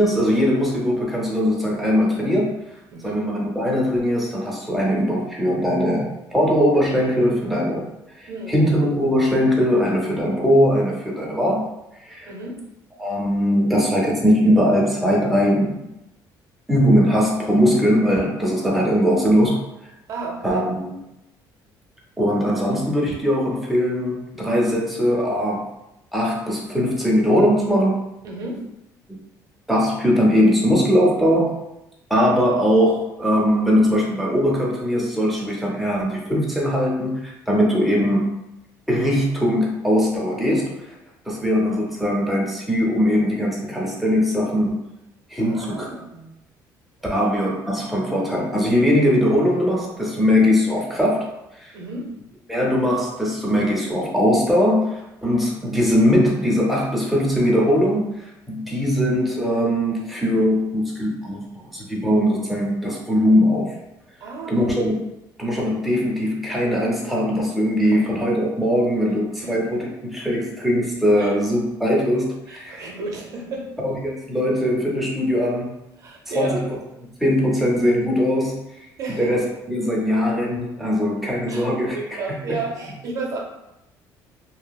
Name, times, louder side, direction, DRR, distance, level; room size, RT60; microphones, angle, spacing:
voice 1, 0.0-2.5 3.0-7.8 8.1-11.6 12.0-12.3 13.0-15.8 16.7-19.6 20.4-21.0 22.2-25.7 26.1-28.0 29.7-31.5 32.1-38.3 38.9-41.0 41.2-44.8 45.3-45.9 47.1-51.3 51.6-51.7 52.5-63.7 64.5-65.0 65.4-72.9 73.8-75.7 76.3-76.6 77.2-78.6 79.1-82.0, equal, ahead, -4 dB, 0.5 m, -20 dB
voice 2, 2.9-3.2 8.3-8.7 12.3-12.6 20.1-20.7 28.2-28.6 45.4-46.3 51.7-52.1 64.2-64.7 69.4-69.6 71.2-71.3 72.5-73.7 76.0-76.6 79.0-79.3 81.5-83.4, right 3 dB, 50° right, 0 dB, 0.6 m, -32 dB
2.6 x 2.3 x 2.3 m, 0.89 s
cardioid pair, 165°, 7 cm